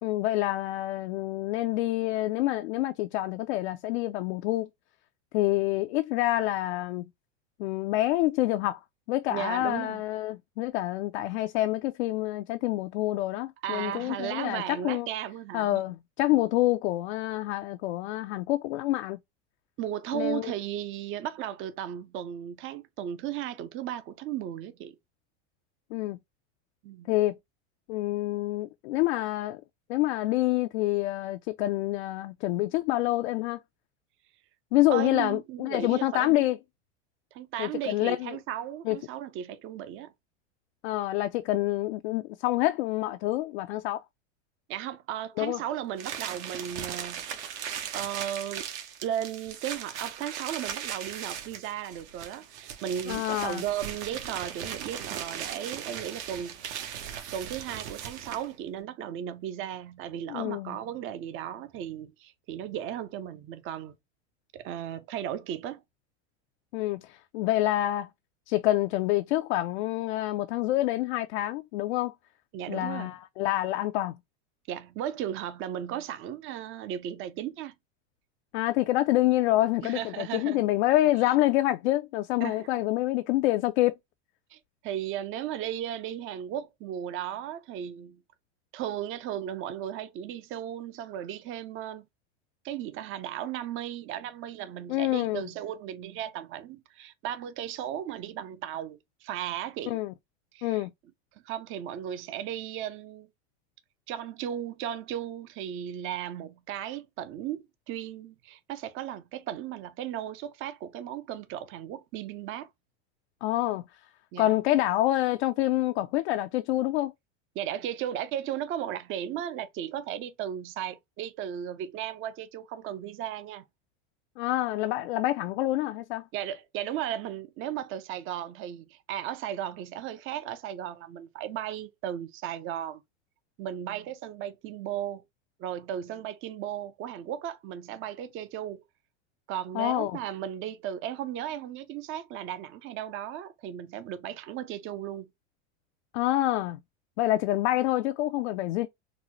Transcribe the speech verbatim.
Ừ, vậy là nên đi, nếu mà nếu mà chị chọn thì có thể là sẽ đi vào mùa thu, thì ít ra là ừm, bé chưa nhập học, với Dạ cả đúng rồi. với cả tại hay xem mấy cái phim Trái tim mùa thu đồ đó nên cũng À, thấy lá là chắc vàng lá cam á hả? ờ, chắc mùa thu của Hà- của Hàn Quốc cũng lãng mạn Mùa thu nên. thì bắt đầu từ tầm tuần tháng tuần thứ hai tuần thứ ba của tháng mười á chị. Ừ. Ừ. Thì ừm, nếu mà nếu mà đi thì ờ, chị cần ờ, chuẩn bị trước bao lâu em ha? Ví dụ như Ơi là bây giờ chị nghĩ muốn tháng tám khoảng đi tháng thì chị tám đi cần thì lên tháng sáu thì tháng sáu là chị phải chuẩn bị á. ờ, là chị cần xong hết mọi thứ vào tháng sáu Dạ không, ờ, đúng tháng không? sáu là mình bắt đầu mình ờ, ờ, lên kế hoạch. Ờ, tháng sáu là mình bắt đầu đi nộp visa là được rồi đó. Mình bắt đầu À, gom giấy tờ, chuẩn bị giấy tờ để em nghĩ là tuần tuần thứ hai của tháng sáu thì chị nên bắt đầu đi nộp visa, tại vì lỡ mà ừ, có vấn đề gì đó thì thì nó dễ hơn cho mình mình còn ờ, thay đổi kịp á. ừ. Vậy là chỉ cần chuẩn bị trước khoảng ờ, một tháng rưỡi đến hai tháng đúng không? Dạ đúng rồi. Là là là an toàn. Dạ, với trường hợp là mình có sẵn ờ, điều kiện tài chính nha. À thì cái đó thì đương nhiên rồi, mình có điều kiện tài chính thì mình mới dám lên kế hoạch chứ, làm sao mà lên kế hoạch rồi mới mới đi kiếm tiền sao kịp. Thì ờ, nếu mà đi ờ, đi Hàn Quốc mùa đó thì thường nha, thường là mọi người hay chỉ đi Seoul xong rồi đi thêm ờ, cái gì ta, hà đảo Nam Mi. Đảo Nam Mi là mình sẽ đi từ Ừ, Seoul, mình đi ra tầm khoảng ba mươi cây số mà đi bằng tàu phà á chị. ừ, ừ, Không thì mọi người sẽ đi um, Jeonju. Jeonju thì là một cái tỉnh chuyên, nó sẽ có là cái tỉnh mà là cái nôi xuất phát của cái món cơm trộn Hàn Quốc bibimbap. ồ. Dạ. Còn cái đảo ờ, trong phim Quả Quýt là đảo Jeju đúng không? Và đảo Jeju, đảo Jeju nó có một đặc điểm á, là chị có thể đi từ Sài đi từ Việt Nam qua Jeju không cần visa nha. À là bay là bay thẳng có luôn à hay sao? Dạ, dạ đúng rồi, là mình nếu mà từ Sài Gòn thì à ở Sài Gòn thì sẽ hơi khác. Ở Sài Gòn là mình phải bay từ Sài Gòn, mình bay tới sân bay Kim Bo, rồi từ sân bay Kim Bo của Hàn Quốc á mình sẽ bay tới Jeju. Còn nếu Ồ, mà mình đi từ, em không nhớ em không nhớ chính xác là Đà Nẵng hay đâu đó, thì mình sẽ được bay thẳng qua Jeju luôn. à vậy là chỉ cần bay thôi chứ cũng không cần phải di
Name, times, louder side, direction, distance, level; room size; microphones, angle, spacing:
voice 1, 0.0-4.7 5.3-7.1 7.6-8.8 9.1-15.1 15.5-19.2 20.1-20.5 25.9-26.2 27.1-27.4 27.9-29.6 29.9-33.6 34.7-36.6 37.6-38.4 38.8-39.0 40.8-44.0 45.4-45.6 53.1-53.6 60.3-60.8 66.7-68.1 68.5-72.1 72.7-74.2 78.5-83.9 94.9-95.5 99.9-100.1 100.6-100.9 113.4-113.8 114.4-117.1 124.4-126.2 139.7-140.2 146.1-146.8 147.2-148.9, left 16 dB, 70° left, 0.5 m, -27 dB
voice 2, 9.3-10.0 13.6-15.8 19.8-24.9 26.8-27.1 34.9-36.4 37.3-40.1 44.7-47.5 47.9-48.7 49.0-56.6 57.3-63.9 64.5-65.8 72.5-73.1 74.7-77.7 79.8-80.6 81.2-81.3 82.4-82.7 84.5-88.2 88.7-92.0 92.6-100.0 100.5-100.8 101.4-103.3 104.1-112.7 114.3-114.6 117.6-123.6 126.3-133.0 133.6-135.2 135.6-138.8 139.5-145.3, right 10 dB, 35° right, 0.5 m, -35 dB
sound 1, 46.0-58.6, right 9 dB, 70° right, 1.0 m, -38 dB
3.9 x 2.1 x 3.0 m
supercardioid pair, 115°, 35 cm